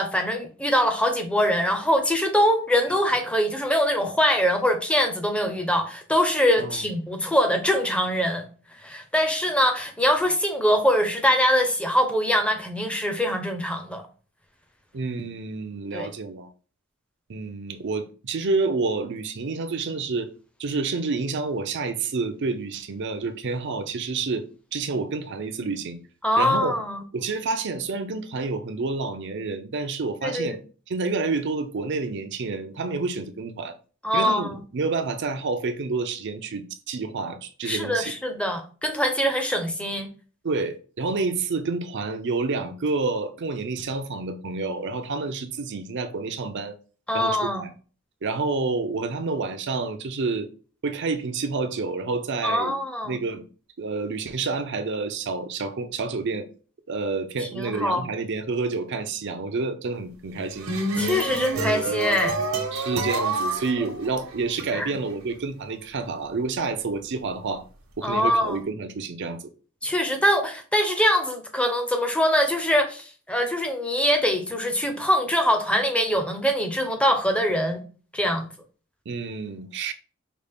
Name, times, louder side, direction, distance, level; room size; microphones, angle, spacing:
voice 1, 0.0-8.5 8.8-14.0 15.9-16.1 26.2-27.0 30.2-30.6 34.0-34.6 37.6-40.1 47.1-47.6 52.4-53.2 57.4-58.1 61.0-62.4 64.7-65.0 68.0-68.6 69.8-77.8 78.1-78.5, equal, 5° left, 0.6 m, -23 dB
voice 2, 14.9-16.5 17.3-20.3 20.6-24.5 24.7-26.0 26.4-26.7 27.1-30.6 30.9-33.7 34.1-38.1 40.4-46.7 47.1-47.7 48.2-50.5 50.8-52.7 53.0-53.4 53.8-56.5 56.9-60.7 62.7-67.6 68.0-69.4 79.1-79.9, right 3 dB, 55° right, 0.5 m, -29 dB
sound 1, 60.3-64.7, right 2 dB, 80° right, 1.1 m, -28 dB
5.1 x 2.4 x 3.4 m
head